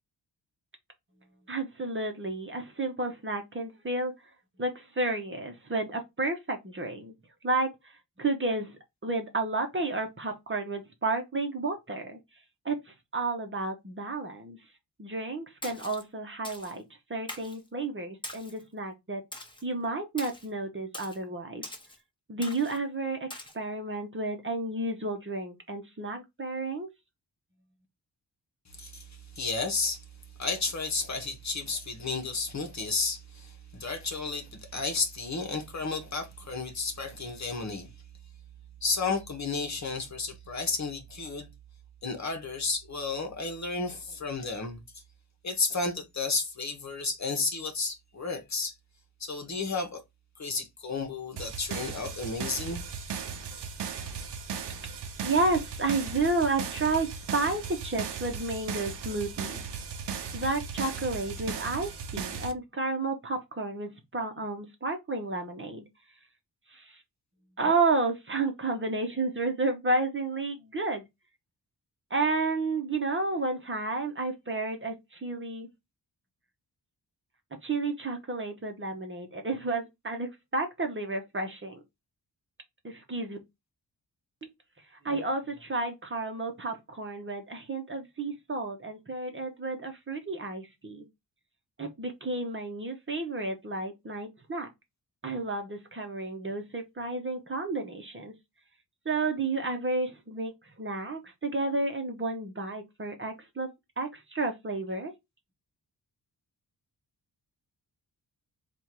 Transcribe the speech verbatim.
Absolutely. A simple snack can feel luxurious with a perfect drink, like cookies with a latte or popcorn with sparkling water. It's all about balance. Drinks can also highlight certain flavors in the snack that you might not notice otherwise. Do you ever experiment with unusual drink and snack pairings? Yes, I tried spicy chips with mango smoothies, dark chocolate with iced tea, and caramel popcorn with sparkling lemonade. Some combinations were surprisingly good, and others, well, I learned from them. It's fun to test flavors and see what works. So, do you have a crazy combo that turned out amazing? Yes, I do. I've tried spicy chips with mango smoothies, dark chocolate with iced tea, and caramel popcorn with spr- um, sparkling lemonade. Oh, some combinations were surprisingly good. And you know, one time I paired a chili a chili chocolate with lemonade and it was unexpectedly refreshing. Excuse me. I also tried caramel popcorn with a hint of sea salt and paired it with a fruity iced tea. It became my new favorite late night snack. I love discovering those surprising combinations. So, do you ever mix snacks together in one bite for extra extra flavor?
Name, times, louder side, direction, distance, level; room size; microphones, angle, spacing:
voice 1, 1.5-4.1 4.6-7.1 7.4-7.7 8.2-12.2 12.6-14.6 15.0-16.8 17.1-19.2 19.6-21.6 22.3-26.9 55.2-59.6 60.3-65.9 66.7-67.0 67.6-71.0 72.1-75.7 77.6-81.8 82.8-83.4 85.0-91.1 91.8-94.7 95.2-98.3 99.0-103.7 104.0-105.1, right 3 dB, 30° right, 1.0 m, -31 dB
Splash splatter, 15.6-16.0 16.4-16.8 17.3-17.6 18.2-18.6 19.3-19.6 20.2-20.5 20.9-21.2 21.6-22.0 22.4-22.8 23.3-23.5, left 1 dB, 10° left, 1.1 m, -42 dB
voice 2, 28.7-30.0 30.4-37.9 38.8-41.5 42.0-45.0 45.4-48.7 49.2-50.0 50.4-52.8, left 4 dB, 40° left, 1.1 m, -32 dB
sound 1, 51.4-62.5, right 6 dB, 80° right, 0.8 m, -37 dB
3.5 x 2.5 x 4.4 m
cardioid pair, 85°, 40 cm